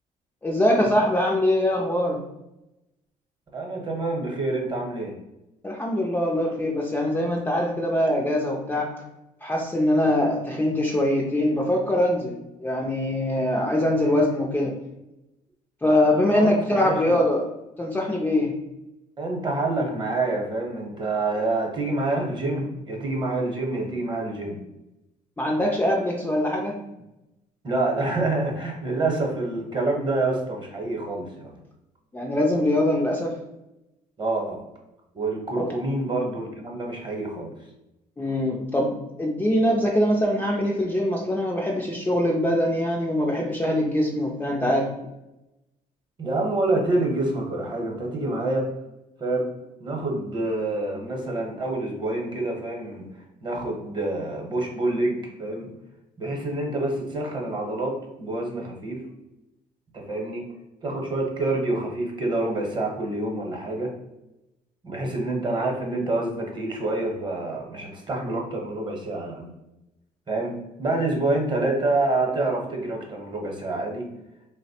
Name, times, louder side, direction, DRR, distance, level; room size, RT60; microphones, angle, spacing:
voice 1, 0.4-2.2 5.6-8.9 9.4-14.7 15.8-17.4 17.8-18.5 25.4-26.8 32.1-33.3 35.6-35.7 38.2-44.9, left 1 dB, 10° left, -1 dB, 0.4 m, -23 dB
voice 2, 3.5-5.1 16.3-17.2 19.2-24.6 27.6-31.6 34.2-34.6 35.1-37.5 46.2-48.7 49.2-49.5 49.8-53.1 53.4-55.7 56.2-59.0 59.9-60.5 60.8-63.9 64.8-69.5 70.3-74.1, right 2 dB, 30° right, 1 dB, 0.9 m, -27 dB
3.1 x 2.1 x 4.1 m, 0.93 s
cardioid pair, 120°, 15 cm